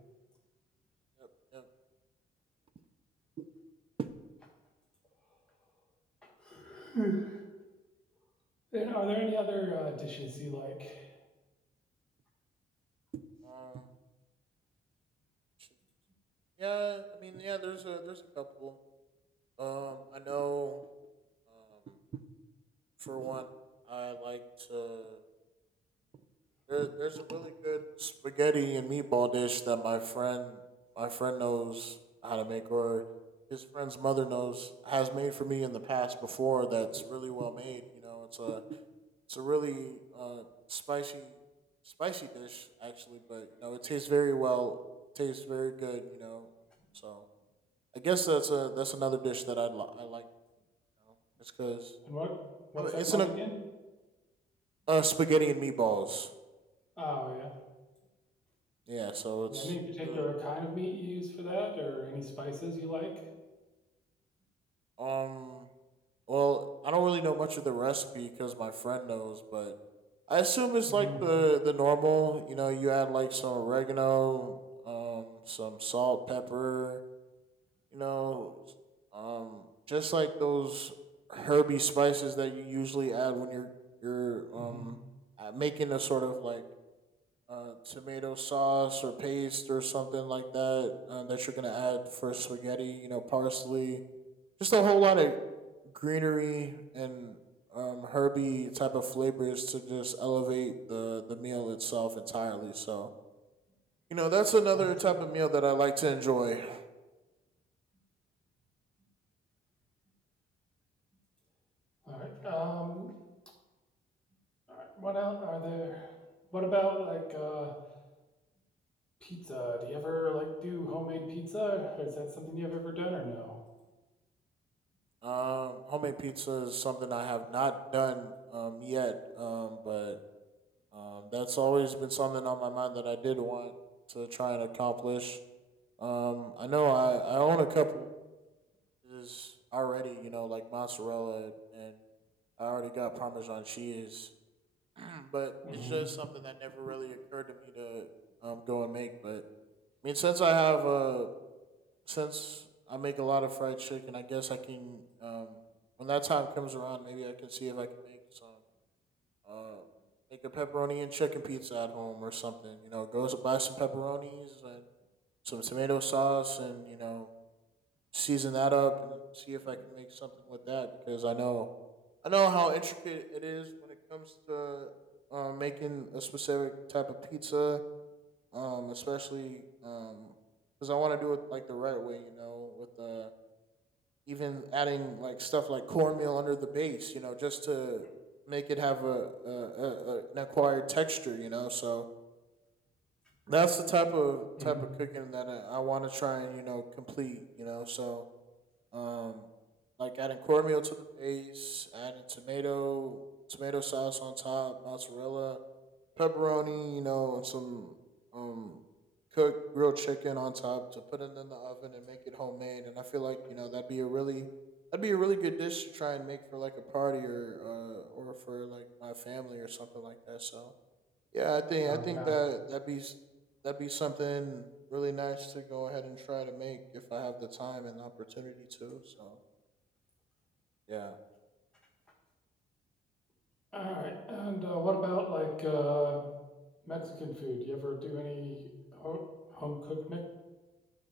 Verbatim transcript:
Yep, yep. And are there any other uh, dishes you like? Um, yeah, I mean, yeah. There's a there's a couple. Um, I know. Um, for one, I like to. There, there's a really good spaghetti and meatball dish that my friend my friend knows how to make, or his friend's mother knows has made for me in the past before. That's really well made. You know, it's a it's a really uh, spicy spicy dish actually, but you know it tastes very well. Tastes very good. You know, so I guess that's a that's another dish that I li- I like. You know, it's because And what what's that it's an called again? uh, spaghetti and meatballs. Oh yeah. Yeah, so it's Any particular kind of meat you use for that, or any spices you like? um. Well, I don't really know much of the recipe because my friend knows, but I assume it's like Hmm. the the normal. You know, you add like some oregano, um, some salt, pepper. You know, um, just like those herby spices that you usually add when you're you're um uh, making a sort of like uh, tomato sauce or paste or something like that uh, that you're gonna add for spaghetti. You know, parsley, just a whole lot of greenery and um, herby type of flavors to just elevate the the meal itself entirely. So you know, that's another type of meal that I like to enjoy. All right. Um, all right. What else are there? What about like uh, pizza? Do you ever like do homemade pizza? Or is that something you've ever done or no? Um, homemade pizza is something I have not done um, yet, um, but um, that's always been something on my mind that I did want to try and accomplish. Um, I know I, I own a couple is already, you know, like mozzarella, and I already got Parmesan cheese, but it's just Hmm. something that never really occurred to me to um, go and make. But I mean, since I have uh, since I make a lot of fried chicken, I guess I can. Um, when that time comes around, maybe I can see if I can make some, uh, make a pepperoni and chicken pizza at home or something. You know, go buy some pepperonis and some tomato sauce, and you know, season that up and see if I can make something with that because I know I know how intricate it is when it comes to uh, making a specific type of pizza, um, especially because I want to do it like the right way, you know, with the even adding like stuff like cornmeal under the base, you know, just to make it have a, a, a, a an acquired texture, you know. So that's the type of type of Hmm. cooking that I, I want to try and you know complete, you know. So um, like adding cornmeal to the base, adding tomato tomato sauce on top, mozzarella, pepperoni, you know, and some um, cooked grilled chicken on top to put it in the oven and make it homemade. And I feel like you know that'd be a really that'd be a really good dish to try and make for like a party or uh, or for like my family or something like that. So yeah, I think I Oh think yeah. that that'd be s- that'd be something really nice to go ahead and try to make if I have the time and the opportunity to. So yeah. All right. And uh, what about like uh, Mexican food? You ever do any ho- home cooked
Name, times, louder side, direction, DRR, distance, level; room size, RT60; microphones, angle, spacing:
voice 1, 6.4-7.5 8.7-11.1 52.0-52.4 52.7-53.5 57.0-57.6 59.5-63.2 70.9-71.2 84.6-84.9 104.7-105.1 112.0-113.1 114.7-116.2 116.5-117.8 119.2-123.6 145.6-146.1 169.6-169.8 194.6-194.8 221.8-222.3 233.7-236.4 236.8-239.2 239.5-240.2, equal, 5° left, -4 dB, 1.5 m, -36 dB
voice 2, 13.1-13.8 16.6-18.8 19.6-20.8 21.5-21.6 23.0-23.5 23.9-24.4 24.7-25.2 26.7-30.6 31.0-32.0 32.2-33.0 33.5-38.6 39.3-41.3 42.0-44.8 45.2-46.5 47.0-47.2 47.9-50.2 51.6-51.9 52.8-53.3 54.9-56.3 58.9-59.7 60.0-60.2 65.0-65.7 66.3-69.7 70.3-74.6 74.8-77.0 77.9-78.6 79.1-80.9 81.3-83.7 84.0-85.0 85.4-86.6 87.5-94.0 94.6-95.4 95.9-97.4 97.7-103.1 104.1-106.8 125.2-130.2 130.9-133.7 134.1-135.4 136.0-138.1 139.1-141.9 142.6-144.3 145.0-147.4 147.7-148.1 148.4-149.4 150.0-151.3 152.1-155.6 156.0-158.6 159.5-159.8 160.4-164.8 165.5-167.3 168.1-171.7 172.2-173.7 174.1-174.9 175.3-177.1 177.3-177.8 178.5-180.3 180.8-183.3 184.3-188.1 188.5-192.0 193.5-198.2 198.9-199.4 200.0-203.2 203.6-205.6 206.2-207.9 208.3-208.8 209.3-214.5 214.9-220.7 221.3-223.1 223.6-226.8 227.1-228.1 228.4-229.4 230.9-231.2, right 5 dB, 35° right, 12 dB, 0.5 m, -33 dB
11.0 x 4.3 x 6.4 m, 1.2 s
cardioid pair, 160°, 17 cm